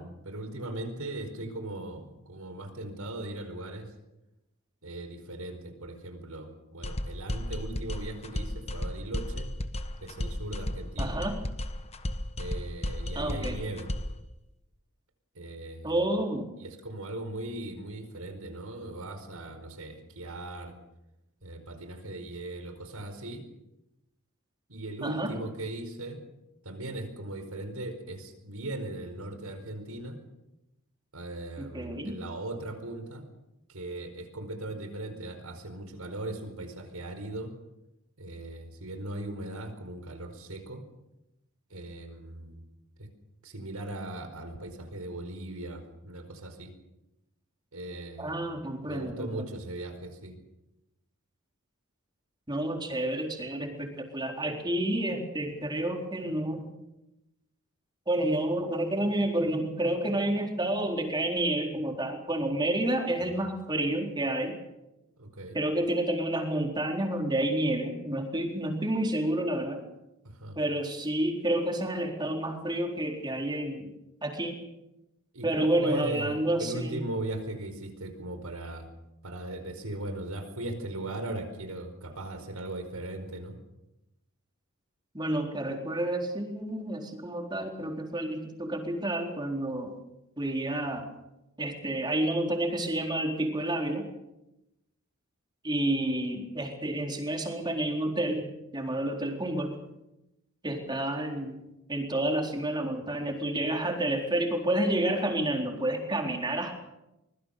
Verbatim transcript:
Pero últimamente estoy como, como más tentado de ir a lugares eh, diferentes. Por ejemplo, bueno, el anteúltimo viaje que hice fue a Bariloche, que es el sur de Argentina. Ajá. Eh, y Ah, ahí hay ok. nieve. Eh, Oh, y es como algo muy, muy diferente, ¿no? Vas a, no sé, esquiar, eh, patinaje de hielo, cosas así. Y el ajá. último que hice también es como diferente, es bien en el norte de Argentina, eh, Ok. en la otra punta, que es completamente diferente. Hace mucho calor, es un paisaje árido, eh, si bien no hay humedad, es como un calor seco. eh, es similar a, a los paisajes de Bolivia, una cosa así. Eh, Ah, Me comprendo, gustó mucho comprendo. ese viaje, sí. No, chévere, chévere, espectacular. Aquí, este, creo que no. Bueno, no, no recuerdo muy bien, pero no- creo que no hay un estado donde cae nieve como tal. Bueno, Mérida es el más frío que hay. Ok, Creo que tiene también unas montañas donde hay nieve. No estoy, no estoy muy seguro, la verdad. ajá. Pero sí creo que ese es el estado más frío que, que hay en, aquí. ¿Y Pero cuál bueno, fue hablando el así, último viaje que hiciste como para, para de- decir, bueno, ya fui a este lugar, ahora quiero capaz de hacer algo diferente, ¿no? bueno, que recuerde así, así como tal, creo que fue el Distrito Capital cuando fui a, este, hay una montaña que se llama el Pico del Ávila y este, encima de esa montaña hay un hotel llamado el Hotel Humboldt que está en, en toda la cima de la montaña. Tú llegas a teleférico, puedes llegar caminando, puedes caminar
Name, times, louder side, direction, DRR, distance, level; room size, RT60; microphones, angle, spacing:
voice 1, 0.0-3.9 4.8-9.5 10.0-11.2 12.4-13.9 15.3-16.0 16.6-20.7 21.4-23.4 24.7-26.2 26.6-30.2 31.1-33.3 33.7-37.5 38.2-40.8 41.7-42.6 43.0-43.1 43.4-46.7 47.7-48.4 48.9-50.4 63.3-63.4 65.2-65.6 70.2-70.6 75.3-78.9 79.2-83.6, right 1 dB, 85° right, 7 dB, 4.8 m, -38 dB
sound 1, 6.8-14.2, left 1 dB, 30° left, 1.3 m, -34 dB
voice 2, 11.0-11.4 13.1-13.6 15.8-16.5 25.0-25.3 31.6-32.2 48.2-49.5 52.5-56.7 58.1-64.5 65.5-69.8 70.6-73.9 74.2-74.6 75.4-77.0 85.1-89.9 90.4-91.1 91.6-94.0 95.6-99.7 100.6-101.6 101.9-106.7, right 1 dB, 20° right, 2 dB, 4.1 m, -29 dB
24.0 x 22.0 x 6.8 m, 0.92 s
head